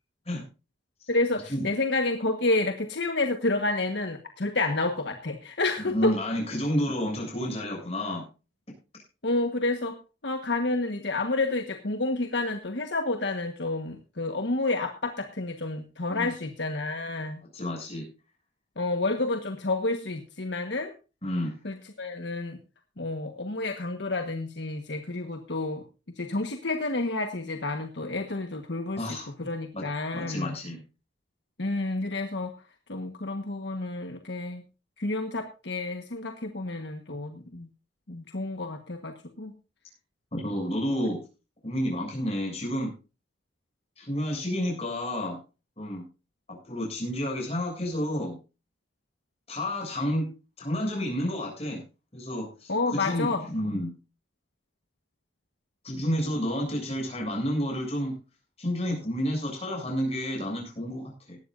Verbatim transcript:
그래서 내 생각엔 거기에 이렇게 채용해서 들어간 애는 절대 안 나올 것 같아. 음, 아니, 그 정도로 엄청 좋은 자리였구나. 어, 그래서, 어, 가면은 이제 아무래도 이제 공공기관은 또 회사보다는 좀 그 업무의 압박 같은 게 좀 덜 할 수 음, 있잖아. 맞지, 맞지. 어, 월급은 좀 적을 수 있지만은, 음, 그렇지만은, 뭐, 업무의 강도라든지, 이제, 그리고 또, 이제 정시 퇴근을 해야지 이제 나는 또 애들도 돌볼 수 있고, 아, 맞, 그러니까. 맞지, 맞지. 음, 그래서 좀 그런 부분을 이렇게 균형 잡게 생각해 보면은 또 음, 좋은 것 같아가지고. 맞아, 너도 고민이 많겠네. 지금 중요한 시기니까 좀 앞으로 진지하게 생각해서 다 장, 장단점이 있는 것 같아. 그래서 어, 그중, 맞아. 음, 그 중에서 너한테 제일 잘 맞는 거를 좀 신중히 고민해서 찾아가는 게 나는 좋은 것 같아.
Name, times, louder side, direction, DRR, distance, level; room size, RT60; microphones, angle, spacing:
voice 1, 1.1-6.1 9.2-9.9 10.2-17.4 18.8-20.9 21.6-22.6 23.0-25.8 26.2-29.0 29.4-30.6 31.6-32.5 32.9-34.6 35.0-37.7 38.1-39.5 52.7-53.4, left 2 dB, 75° left, 5 dB, 1.4 m, -29 dB
voice 2, 5.8-8.2 16.1-16.3 17.5-18.0 21.2-21.5 29.0-29.3 29.7-29.8 30.1-30.8 40.3-41.2 41.6-42.9 44.0-45.4 45.8-46.0 46.6-48.4 49.5-50.3 50.6-51.8 52.1-53.9 55.8-58.1 58.6-61.4, equal, 35° left, 0 dB, 7.6 m, -30 dB
18.5 x 12.5 x 2.6 m, 0.31 s
head